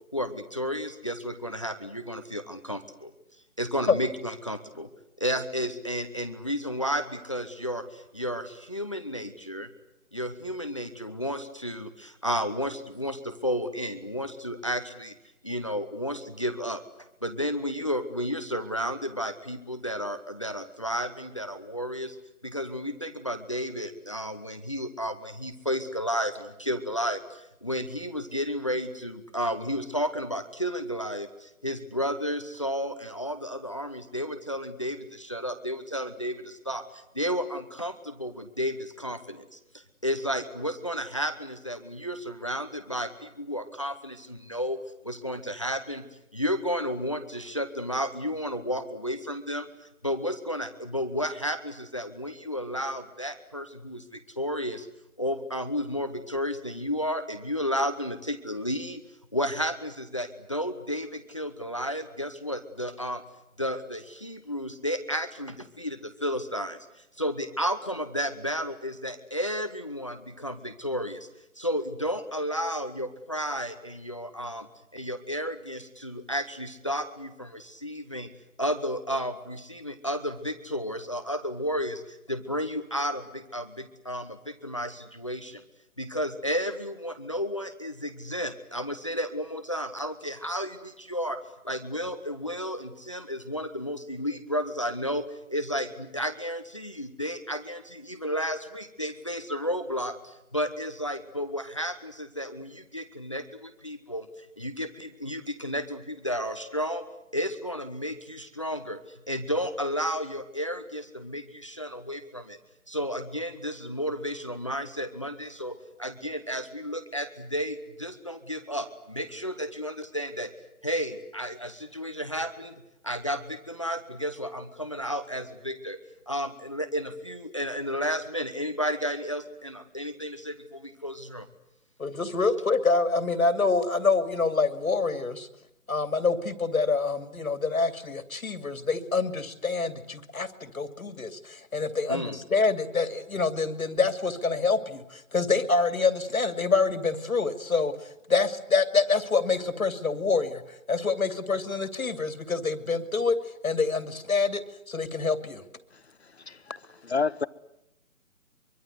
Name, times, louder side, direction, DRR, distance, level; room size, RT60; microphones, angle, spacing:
voice 1, 0.1-3.1 3.6-4.9 5.2-9.7 10.1-15.2 15.4-16.8 17.2-22.2 22.4-44.8 45.0-46.0 46.3-49.7 50.0-54.9 55.2-59.0 59.3-63.2 63.6-71.3 71.6-74.7 74.9-78.3 78.6-85.6 86.0-91.4 91.6-104.3 104.6-107.0 107.3-109.0 109.3-112.6 112.9-120.5 120.8-122.7 123.0-126.0 126.3-131.5 142.1-142.4, equal, 20° left, 10 dB, 0.9 m, -32 dB
voice 2, 132.0-135.5 135.9-153.4 153.6-155.6, left 4 dB, 70° left, 10 dB, 2.8 m, -26 dB
voice 3, 155.9-156.8 157.0-157.5, left 5 dB, 45° left, 18 dB, 1.0 m, -30 dB
24.5 x 24.0 x 8.1 m, 0.89 s
figure-of-eight pair, 170°, 44 cm